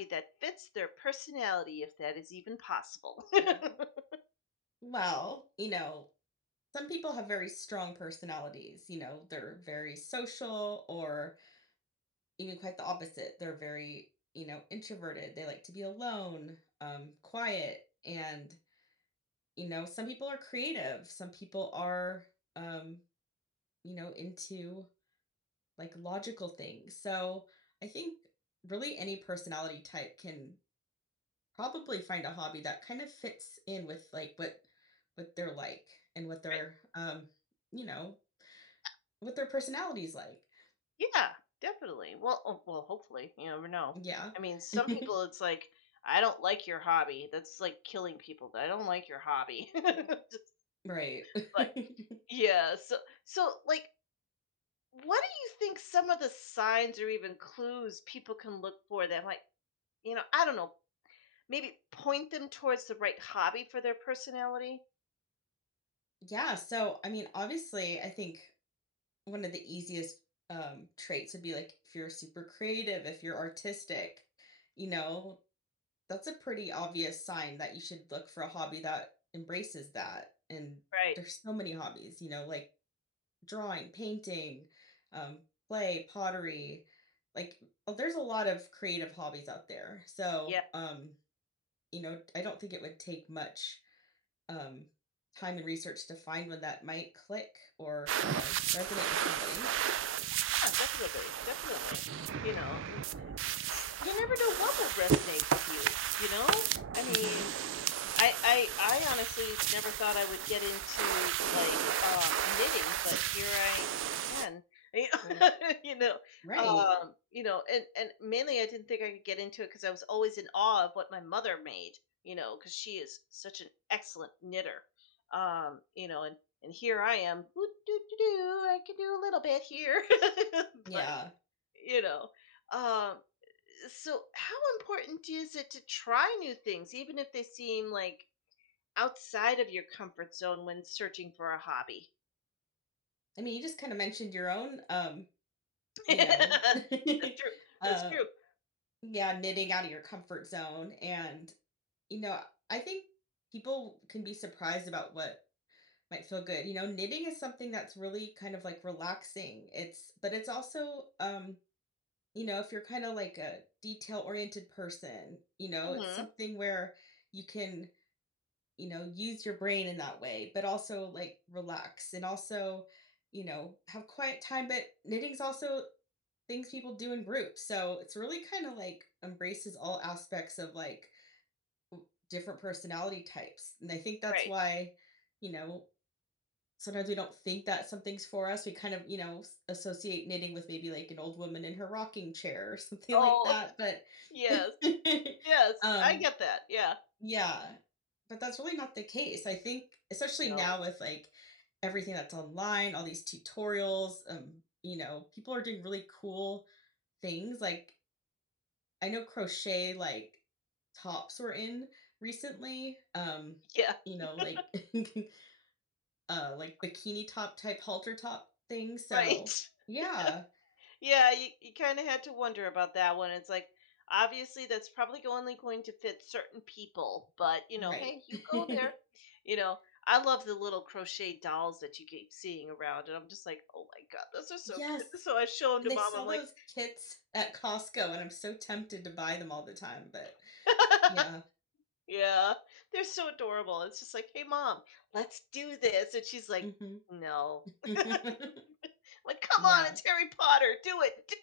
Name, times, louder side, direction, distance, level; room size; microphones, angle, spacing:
voice 1, 0.0-4.2 36.5-36.6 41.0-43.9 44.3-45.7 46.0-50.2 51.5-51.7 52.3-53.8 54.9-59.4 60.0-60.7 61.5-64.8 80.9-81.1 90.5-90.6 100.6-102.0 102.4-103.0 103.7-106.7 106.9-107.5 108.1-113.9 114.3-114.6 114.9-117.1 117.3-121.9 122.3-124.8 125.3-126.4 126.6-131.1 131.8-132.3 132.7-133.2 133.7-138.2 139.0-142.1 146.0-146.8 147.4-147.5 147.9-148.2 165.8-166.2 184.3-184.5 193.1-193.6 194.3-194.7 195.5-195.7 196.0-197.0 200.5-200.7 213.7-214.0 214.4-214.6 219.1-219.6 220.2-220.4 220.9-223.6 224.1-228.2 228.5-228.9 229.5-229.8 230.1-234.8 235.2-236.4 240.7-241.3 242.1-246.7 247.1-247.6 247.9-248.2 249.1-251.3, left 8 dB, 75° left, 0.3 m, -33 dB
voice 2, 4.8-6.0 6.7-11.6 12.4-14.0 14.3-17.8 18.0-18.6 19.6-22.2 22.6-23.0 23.8-24.9 25.8-27.4 27.8-28.1 28.6-30.6 31.6-34.5 35.2-37.2 37.7-38.1 38.4-38.7 39.2-40.6 43.9-45.0 50.8-51.5 66.2-68.5 69.3-70.1 70.5-74.1 74.4-75.4 76.1-79.1 79.3-80.2 80.5-80.8 81.2-82.6 83.5-85.4 85.7-86.8 87.3-87.5 87.9-91.1 91.9-93.8 94.5-94.9 95.3-99.7 100.0-100.2 107.1-107.5 116.4-116.8 130.9-131.3 143.4-145.3 146.1-146.5 146.9-148.2 149.0-151.5 152.1-153.0 153.5-155.3 155.7-161.6 162.3-167.9 168.8-175.9 176.5-178.9 179.2-181.4 181.9-182.0 182.3-184.9 185.4-185.8 186.8-195.5 195.8-196.2 197.2-197.8 198.3-199.8 200.1-206.8 207.2-207.8 209.0-210.3 210.9-213.6 214.1-215.6 216.3-218.4 218.7-219.5 219.9-220.4 227.8-228.8 234.7-235.1 235.8-236.5 236.8-240.7 241.1-241.4 246.6-247.0 247.9-248.3 249.6-249.9, left 1 dB, 20° left, 1.0 m, -39 dB
sound 1, 98.1-114.5, right 10 dB, 65° right, 0.4 m, -33 dB
6.2 x 6.1 x 2.6 m
head